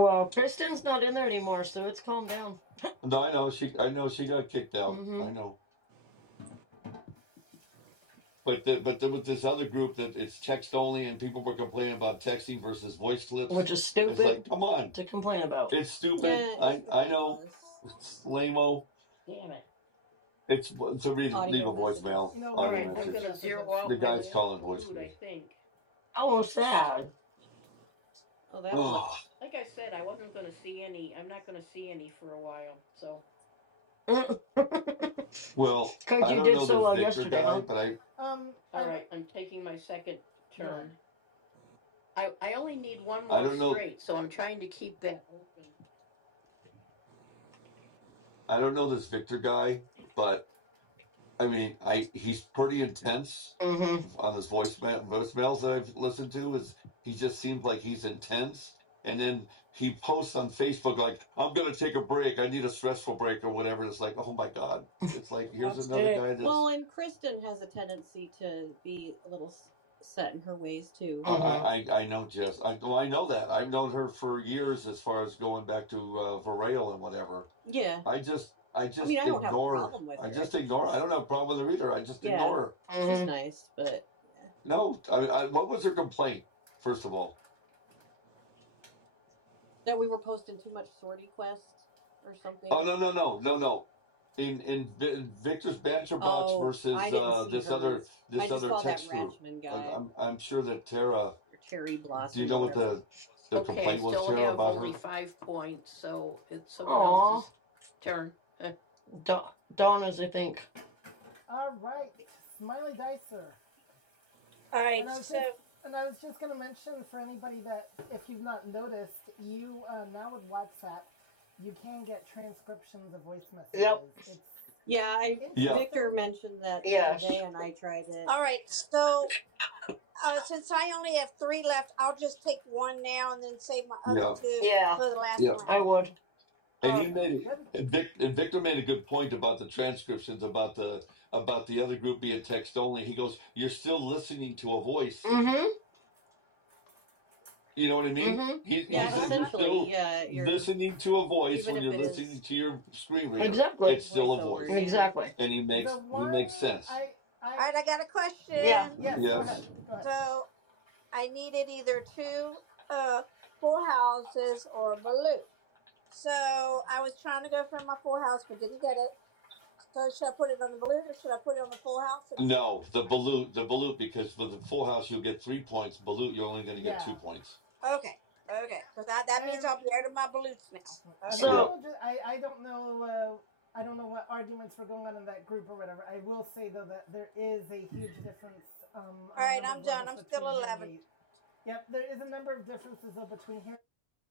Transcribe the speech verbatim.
Well, Tristan's not in there anymore, so it's calmed down. No, I know she. I know she got kicked out. Mm-hmm. I know. But the, but there was this other group that it's text only, and people were complaining about texting versus voice clips, which is stupid. It's like, come on, to complain about. It's stupid. Yeah, I I know. It's lame-o. Damn it. It's to read, leave a voicemail. No, all right, I'm gonna zero out the guy's calling voicemail. I think. Oh, sad. Oh, that was, like I said, I wasn't gonna see any. I'm not gonna see any for a while. So. Well, because you did so well yesterday, guy, huh? But I. Um. All right, I'm taking my second turn. I I only need one more I don't straight, know. So I'm trying to keep that open. I don't know this Victor guy, but I mean, I he's pretty intense mm-hmm. on his voicemail voicemails that I've listened to. Is he just seems like he's intense, and then he posts on Facebook like, "I'm gonna take a break. I need a stressful break or whatever." It's like, oh my god! It's like here's another guy that's well, and Kristen has a tendency to be a little set in her ways too. Uh, I, I I know Jess. I well, I know that. I've known her for years, as far as going back to uh, Varel and whatever. Yeah. I just I just I mean, I don't ignore have a problem with her. I just ignore her. I don't have a problem with her either. I just yeah. ignore her. She's mm-hmm. nice, but yeah. No. I mean, I, what was her complaint? First of all. That we were posting too much sortie quest or something. Oh no no no no no! In in, in Victor's banter box oh, versus uh, this hers. other this I just other saw text that group. Guy. I'm I'm sure that Tara. Or Terry Blossom. Do you know what the the okay, complaint was, Tara, have about only her? Five points, so it's someone Aww. else's turn. Da- Donna's, I think. All right, Smiley Dicer. All right, so. And I was just going to mention for anybody that, if you've not noticed, you, uh, now with WhatsApp, you can get transcriptions of voice messages. Yep. It's, yeah, I, yeah, Victor mentioned that yeah. today, and I tried it. All right, so uh, since I only have three left, I'll just take one now and then save my other yeah. two yeah. for the last yeah. one. I would. And he made, and, Vic, and Victor made a good point about the transcriptions, about the about the other group being text only. He goes, "You're still listening to a voice." Mm-hmm. You know what I mean? Mm-hmm. He, yeah, he's essentially, still yeah, you're listening to a voice when you're listening is... to your screen reader. Exactly, it's still a voice. Exactly, and he makes he makes sense. I, I... All right, I got a question. Yeah. Yes. yes. Go ahead. Go ahead. So, I needed either two uh, full houses or a balut. So I was trying to go for my full house, but didn't get it. So should I put it on the balut or should I put it on the full house? No, the balut, the balut, because for the full house you'll get three points. Balut, you're only going to get yeah. two points. Okay, okay, because that, that means I'll be out of my balutes now. Okay. So I, I don't know uh, I don't know what arguments were going on in that group or whatever. I will say though that there is a huge difference. Um, All right, I'm done. I'm still eleven. Yep, there is a number of differences though between here.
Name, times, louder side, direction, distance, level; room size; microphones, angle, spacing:
voice 1, 0.0-2.5 2.8-2.9 4.9-5.3 13.5-14.3 14.9-15.7 26.1-27.1 34.1-35.5 36.1-37.6 53.6-54.0 65.0-65.1 71.2-71.6 82.9-83.3 106.8-107.4 109.1-109.5 109.8-110.6 123.7-124.3 126.8-127.4 134.6-135.0 135.7-136.1 145.2-145.7 148.2-148.6 153.4-154.0 154.7-155.3 158.6-158.9 180.9-181.0 181.3-181.7, left 1 dB, 5° right, 0.7 m, -27 dB
voice 2, 3.0-5.5 8.5-13.6 14.1-14.9 15.7-17.4 17.8-18.8 20.5-23.1 23.8-25.1 26.6-26.8 28.7-29.2 35.6-36.0 36.2-37.9 43.3-43.8 48.5-49.8 50.2-50.4 51.4-53.5 54.0-56.7 57.0-58.7 59.0-64.9 65.1-66.5 71.3-77.4 78.1-78.5 78.7-79.9 80.2-82.7 84.6-86.4 86.8-87.3 92.7-93.8 94.4-98.0 98.3-99.3 99.7-101.3 102.3-103.0 103.5-104.9 125.6-125.8 129.3-129.4 129.8-129.9 130.4-130.5 134.1-134.4 135.4-135.6 136.8-137.4 137.7-141.0 141.3-145.3 147.8-148.4 148.6-149.9 150.3-153.6 153.8-154.7 155.4-155.8 156.1-156.8 159.2-159.4 172.4-176.9 177.2-177.4 181.4-181.7, left 1 dB, 25° left, 0.9 m, -31 dB
voice 3, 16.2-16.7 17.2-17.5 21.3-22.2 28.5-29.0 66.4-69.5 70.0-71.3 77.6-78.0 79.0-80.6 82.2-82.6 83.0-83.5 83.8-84.0 84.4-84.5 89.9-91.6 92.2-92.8 96.2-98.0 98.4-100.0 101.7-102.9 124.9-128.3 148.9-150.6 151.5-152.2 154.1-155.1 158.5-158.6 159.0-159.4 187.9-188.3, right 4 dB, 60° right, 0.7 m, -35 dB
voice 4, 19.3-19.6 22.6-25.5 29.4-33.2 38.7-40.2 40.5-40.9 42.2-45.7 103.5-107.5 108.0-108.3 108.6-108.7 178.8-178.9, left 5 dB, 80° left, 1.1 m, -38 dB
voice 5, 22.3-23.7 37.4-37.5 38.2-39.0 40.6-40.8 101.9-102.0 110.7-112.1 112.6-113.5 115.0-115.4 115.8-119.1 119.4-121.0 121.6-124.4 125.4-126.1 135.6-136.1 137.1-137.6 142.5-142.6 148.9-149.5 150.9-151.0 155.7-157.1 157.4-157.7 159.0-159.6 159.9-160.1 176.8-177.2 179.3-179.7 181.1-183.4 183.7-188.6 188.9-190.1 190.4-191.0 191.7-193.8, left 2 dB, 40° left, 0.4 m, -40 dB
voice 6, 47.3-47.9 65.6-66.2 114.7-115.0 115.3-115.5 128.3-129.3 130.2-134.7 135.0-135.7 136.8-137.0 157.6-159.0 160.0-160.4 161.1-162.6 162.9-163.2 163.6-165.4 166.1-169.1 169.9-172.4 177.8-178.2 178.5-180.6 181.2-181.3 189.4-190.9, right 9 dB, 90° right, 0.9 m, -32 dB
2.3 x 2.1 x 3.0 m
omnidirectional pair, 1.2 m